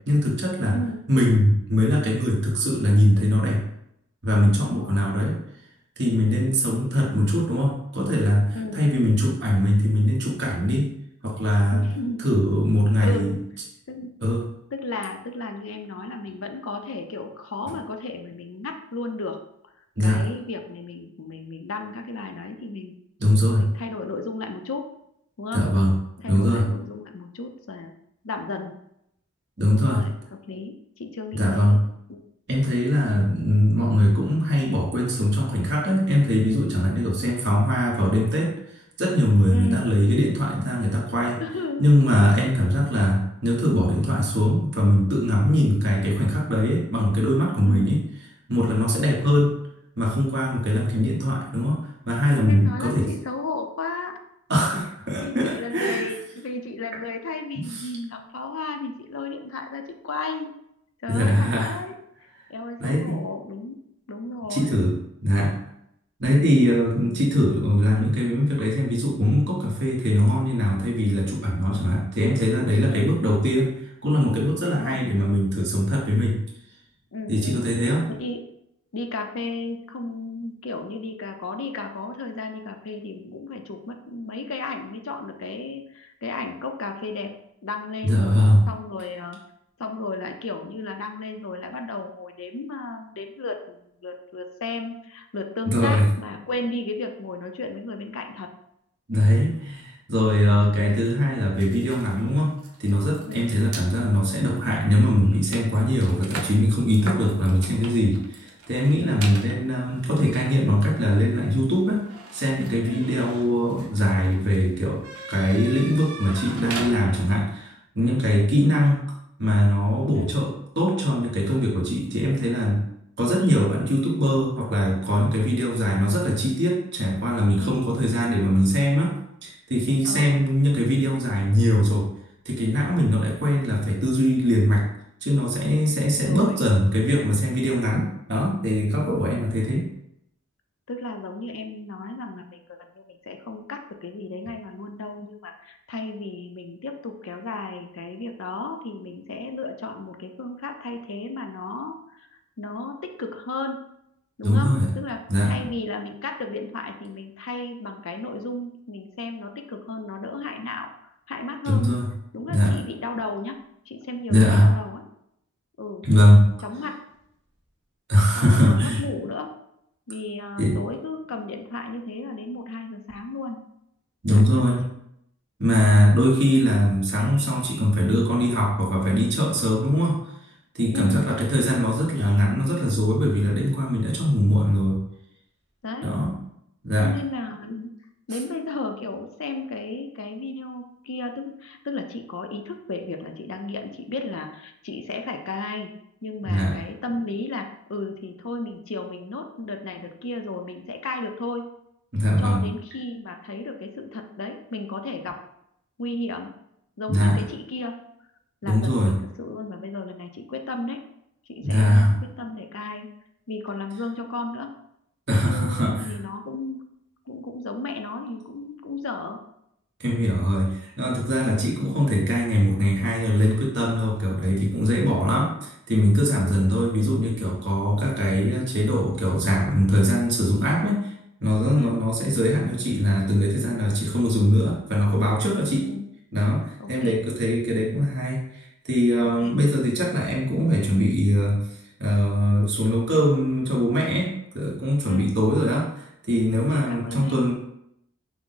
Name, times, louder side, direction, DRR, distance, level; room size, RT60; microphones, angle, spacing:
voice 1, 0.1-0.8 1.1-3.6 4.2-5.4 6.0-10.9 11.2-11.9 12.2-13.3 14.2-14.5 20.0-20.3 23.2-23.7 25.5-25.9 26.3-26.7 29.6-30.0 31.3-31.8 32.5-38.5 39.0-41.4 41.8-48.0 48.5-49.6 50.0-53.1 54.5-56.1 57.5-57.9 61.1-61.7 62.8-63.2 64.5-65.0 65.2-65.6 66.2-73.8 74.0-76.4 77.3-78.1 88.0-88.7 95.7-96.1 99.1-102.5 102.8-112.0 112.3-119.0 119.4-120.5 120.8-122.8 123.2-129.2 129.4-132.1 132.4-134.9 135.2-139.9 154.4-154.9 155.3-155.6 161.6-162.1 162.5-162.8 164.3-164.7 166.0-166.5 168.1-169.0 170.6-170.8 174.2-174.8 175.6-180.2 180.7-185.0 186.0-186.3 186.8-187.1 196.4-196.8 202.1-202.6 207.1-207.4 208.7-209.2 211.6-212.1 215.3-216.1 220.0-231.1 231.4-235.9 236.3-241.6 242.0-247.5, equal, 50° right, -2 dB, 1.1 m, -21 dB
voice 2, 4.6-5.3 6.2-6.6 6.9-7.2 8.5-8.8 11.7-12.2 13.0-13.3 13.9-14.1 14.7-19.4 20.0-22.9 23.6-24.9 25.4-25.6 26.2-27.9 28.2-28.7 29.7-31.8 32.1-32.3 39.5-39.9 41.4-41.8 47.7-48.0 52.5-54.2 55.2-60.5 61.0-62.0 62.5-63.8 64.1-64.8 66.4-66.7 72.9-73.2 74.6-75.0 77.1-78.4 78.9-87.3 87.6-88.2 88.7-89.4 89.8-98.5 100.3-100.7 103.3-103.5 107.3-107.6 109.0-109.2 112.8-113.2 118.3-118.6 120.1-120.4 127.6-128.5 130.0-130.4 136.2-136.6 137.0-137.3 138.9-139.2 140.9-152.3 152.6-153.8 154.4-160.9 161.3-161.9 162.3-163.6 163.9-165.0 165.8-166.1 166.6-167.0 168.4-169.5 170.1-173.6 174.3-174.4 175.7-176.0 180.9-181.2 185.8-186.1 187.0-187.9 188.3-195.9 196.2-201.7 202.4-205.4 206.0-206.5 207.0-208.0 208.6-211.0 211.5-213.1 213.5-214.7 215.5-216.8 217.3-219.4 221.5-221.8 225.0-225.3 226.3-226.6 231.7-232.0 235.5-236.1 236.8-237.2 239.2-239.5 245.1-245.3 246.7-247.5, left 3 dB, 70° left, 5 dB, 0.5 m, -33 dB
sound 1, 101.6-103.9 104.6-104.8 105.0-117.5, right 3 dB, 85° right, 0.7 m, -39 dB
6.0 x 2.0 x 3.8 m, 0.76 s
head